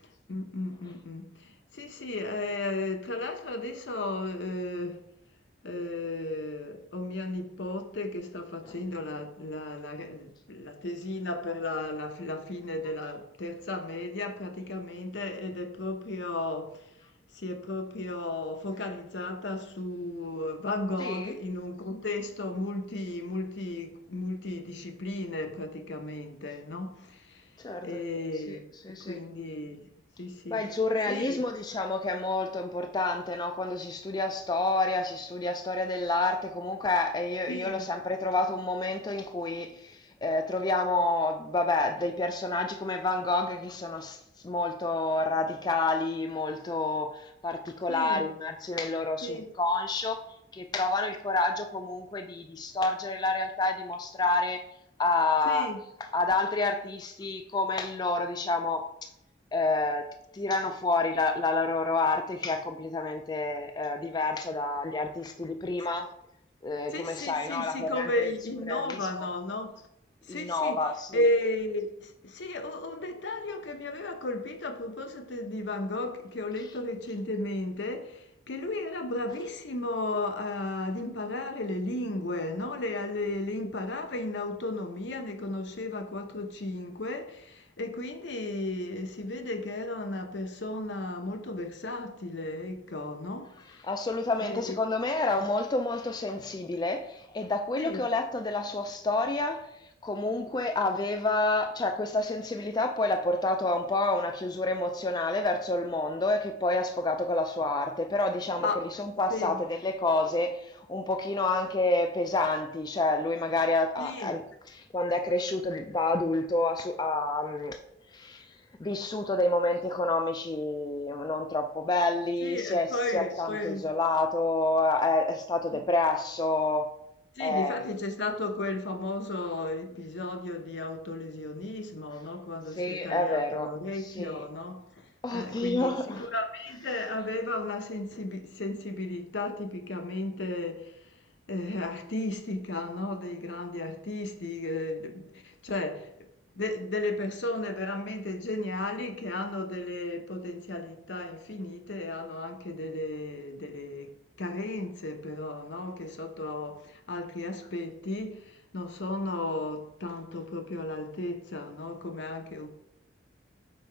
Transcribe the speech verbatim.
Mh, mh, mh, mh. Sì, sì, eh, tra l'altro adesso eh, eh, ho mia nipote che sta facendo la, la- la- la tesina per la, la- la fine della terza media praticamente ed è proprio, si è proprio focalizzata su Van Gogh Sì? in un contesto multi, multi- multidiscipline praticamente, no? Certo, sì, E sì, sì. quindi sì, Beh, il sì, surrealismo sì. diciamo che è molto importante, no? Quando si studia storia, si studia storia dell'arte, comunque eh, io, io l'ho Sì, sempre trovato un momento in cui eh, troviamo, vabbè, dei personaggi come Van Gogh che sono s- molto radicali, molto particolari, sì, immersi nel loro sì, subconscio, che trovano il coraggio comunque di distorcere la realtà e di mostrare a- sì, ad altri artisti come loro, diciamo, eh, tirano fuori la, la loro arte che è completamente eh, diversa dagli artisti di prima. Eh, sì, come sì, sai, no? sì, La sì, come corrente del i- innovano, surrealismo no? Sì, innova, sì, sì. e, sì, un un dettaglio che mi aveva colpito a proposito di Van Gogh, che ho letto recentemente, che lui era bravissimo a- ad imparare le lingue, no? Le, le- le imparava in autonomia, ne conosceva quattro cinque e quindi si vede che era una persona molto versatile, ecco, no? Assolutamente, E- secondo me era molto molto sensibile e da quello che ho sì, letto della sua storia comunque aveva, cioè questa sensibilità poi l'ha portato a un po' a una chiusura emozionale verso il mondo e che poi ha sfogato con la sua arte, però diciamo che gli ah, sono passate sì, delle cose un pochino anche pesanti, cioè lui magari ha- ha- ha- sì, quando è cresciuto da adulto ha, su- ha, mm, vissuto dei momenti economici non troppo belli, sì, si e è, si è poi, tanto poi isolato, è, è stato depresso. sì, difatti c'è eh, stato quel famoso episodio di autolesionismo, no? Quando si è sì, è tagliato vero, l'orecchio, sì. no? Eh, quindi Oddio. sicuramente aveva una sensibi- sensibilità tipicamente eh, artistica, no? Dei grandi artisti, eh, cioè de- delle persone veramente geniali che hanno delle potenzialità infinite e hanno anche delle, delle carenze però, no? Che sotto altri aspetti non sono tanto proprio all'altezza, no? Come anche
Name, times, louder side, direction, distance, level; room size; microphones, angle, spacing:
voice 1, 0.3-5.0 5.6-16.8 17.3-27.4 27.8-28.7 28.9-29.9 30.2-30.7 31.1-31.4 37.5-37.9 47.9-48.3 49.2-49.5 55.5-55.8 66.9-69.8 70.3-70.8 71.1-93.5 94.4-94.8 97.8-98.1 108.6-108.8 109.3-109.6 114.0-114.3 122.4-123.8 127.4-134.9 135.3-140.9 141.5-146.3 146.6-154.1 154.4-162.7, left 2 dB, 75° left, 0.8 m, -34 dB
voice 2, 21.0-21.3 27.6-28.0 28.5-28.6 28.8-29.2 30.5-44.2 44.4-50.2 50.5-54.6 55.0-55.7 56.1-59.1 59.5-60.1 60.3-66.1 66.6-68.1 68.7-69.3 70.3-71.2 93.8-99.7 100.0-114.4 114.7-117.8 118.1-118.5 118.8-122.9 123.1-126.9 127.4-127.8 132.8-133.7 134.0-134.4 135.2-136.2, left 2 dB, 20° left, 0.3 m, -29 dB
5.4 x 4.1 x 4.4 m
head